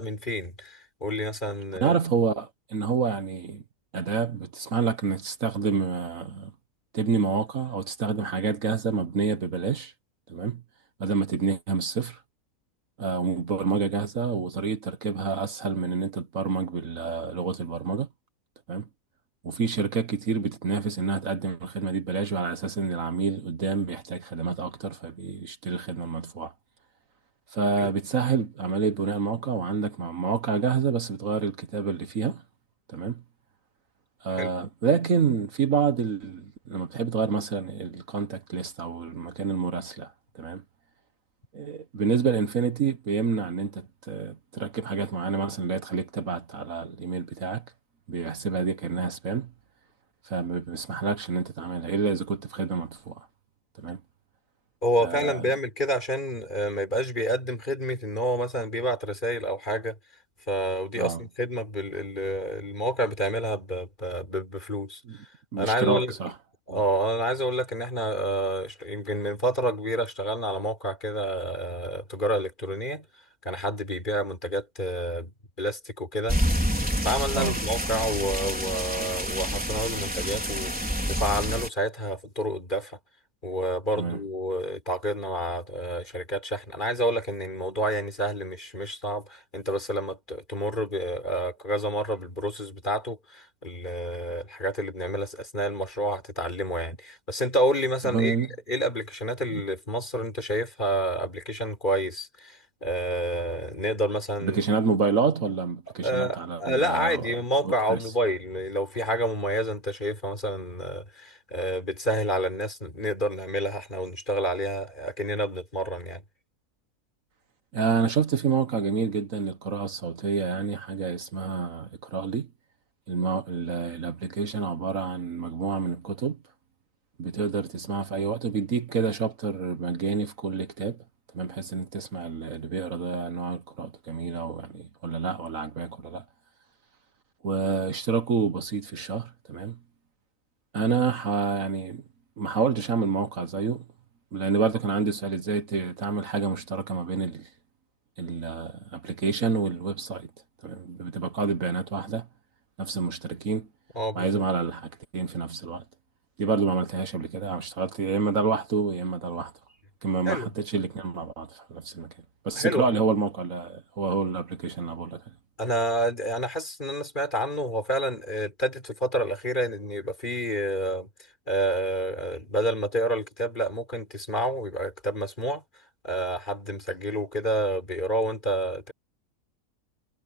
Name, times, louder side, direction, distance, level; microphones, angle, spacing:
voice 1, 0.0-2.0 27.8-27.9 34.4-34.5 54.8-59.9 60.5-65.0 65.6-66.1 66.7-73.0 73.4-75.3 75.6-76.4 77.0-80.7 81.1-83.0 83.4-98.4 98.7-104.6 106.0-116.2 153.9-154.3 160.3-160.5 162.5-162.9 165.6-171.1 171.5-175.6 176.0-178.9, right 1 dB, 30° left, 4.9 m, -29 dB
voice 2, 1.8-3.6 3.9-6.5 6.9-9.9 10.3-10.6 11.0-12.2 13.0-18.1 18.7-18.9 19.4-26.5 27.5-32.4 32.9-33.2 34.2-40.6 41.5-47.6 48.1-49.5 50.2-53.3 53.8-54.0 55.0-55.5 61.0-61.2 65.1-65.2 65.5-66.3 66.7-66.8 77.3-77.6 84.0-84.2 98.1-98.5 99.5-99.6 104.4-107.3 107.6-108.0 117.7-122.5 123.1-126.4 127.2-131.0 131.3-136.2 137.4-139.8 140.7-142.0 142.4-143.8 144.3-147.5 148.2-150.3 150.6-152.3 152.8-153.7 154.1-155.8 156.4-159.5 160.0-162.1 162.4-165.2, right 5 dB, 65° right, 1.6 m, -28 dB
sound 1, 76.3-81.7, equal, 5° right, 4.6 m, -28 dB
omnidirectional pair, 1.6 m